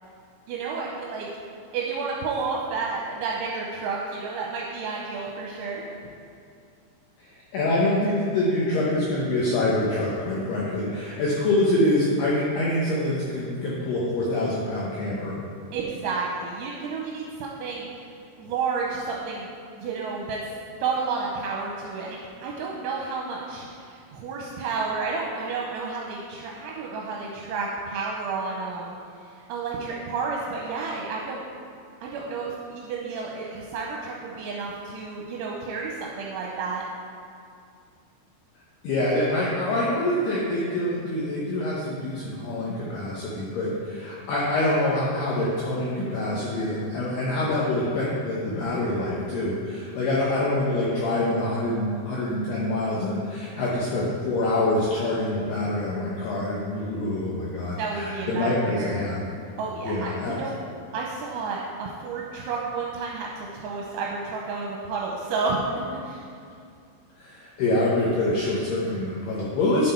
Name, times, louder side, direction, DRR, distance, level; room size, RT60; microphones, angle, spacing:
voice 1, 0.5-1.3 1.7-5.9 15.7-17.9 18.4-19.5 19.8-20.5 20.8-28.9 29.5-31.4 32.0-36.8 57.8-58.9 59.6-60.6 60.9-66.3, right 4 dB, 80° right, -3 dB, 3.0 m, -31 dB
voice 2, 7.2-15.4 38.8-59.2 59.8-60.4 67.2-69.9, left 1 dB, 75° left, -6 dB, 2.5 m, -25 dB
11.0 x 5.8 x 4.4 m, 2.4 s
omnidirectional pair, 5.7 m